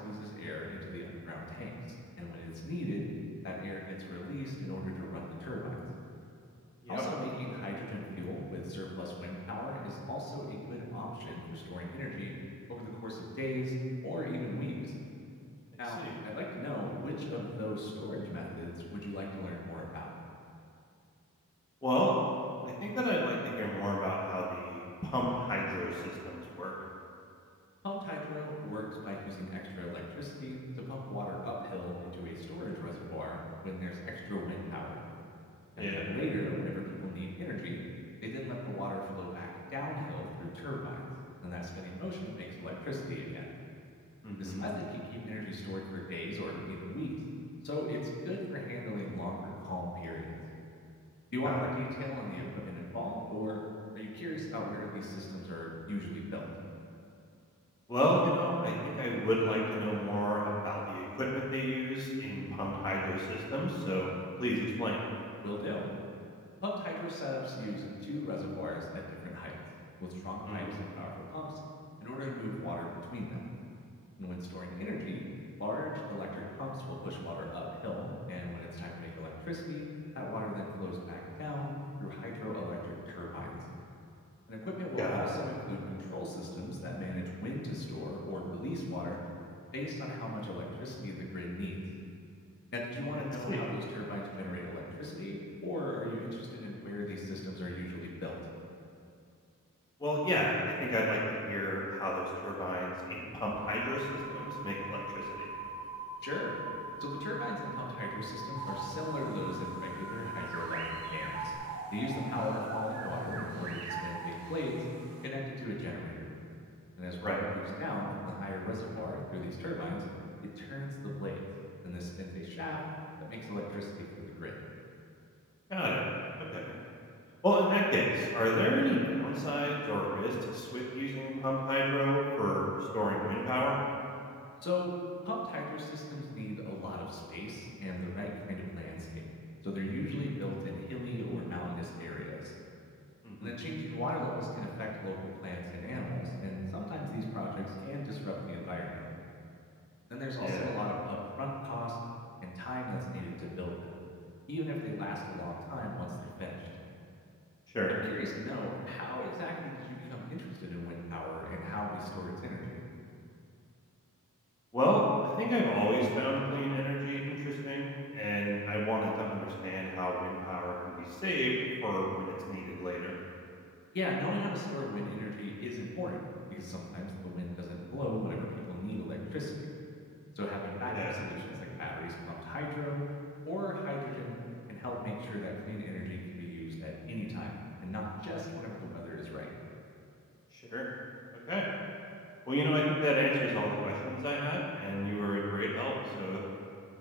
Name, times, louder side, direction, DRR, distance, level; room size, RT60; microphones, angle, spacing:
voice 1, 0.0-3.1 3.4-5.8 6.9-12.3 12.7-13.7 14.0-15.0 15.8-20.1 27.8-35.0 35.8-37.8 38.2-41.1 41.4-43.4 44.4-47.2 47.6-50.3 51.3-53.6 53.9-56.5 65.4-65.8 66.6-69.6 70.0-71.6 72.0-73.4 74.2-75.2 75.6-79.8 80.1-81.7 82.0-83.6 84.5-89.2 89.7-91.8 92.7-98.4 106.2-106.6 107.0-111.5 111.9-114.8 115.2-116.3 117.0-120.0 120.6-121.4 121.8-122.8 123.2-124.6 134.6-134.9 135.2-139.3 139.6-142.5 143.4-149.0 150.1-152.0 152.4-153.9 154.5-156.7 157.9-162.8 173.9-179.7 180.3-183.0 183.4-184.4 184.7-189.5, left 1 dB, 50° left, -2 dB, 1.1 m, -38 dB
voice 2, 21.8-22.1 22.6-26.7 35.8-36.0 44.2-44.6 51.4-51.6 57.9-64.1 64.4-65.0 70.5-70.8 85.0-85.3 93.5-93.6 100.0-105.5 112.5-112.7 117.2-117.4 125.7-126.0 126.5-126.7 127.4-132.7 132.9-133.8 143.2-143.5 150.4-150.6 157.7-157.9 164.7-171.5 171.8-173.2 180.9-181.1 190.6-190.9 191.5-191.6 192.5-196.5, equal, 20° left, -3 dB, 0.9 m, -32 dB
sound 1, 103.6-111.6, right 2 dB, 25° right, 0.5 m, -42 dB
sound 2, 108.6-115.3, right 4 dB, 70° right, 0.6 m, -43 dB
12.0 x 5.1 x 2.3 m, 2.4 s
head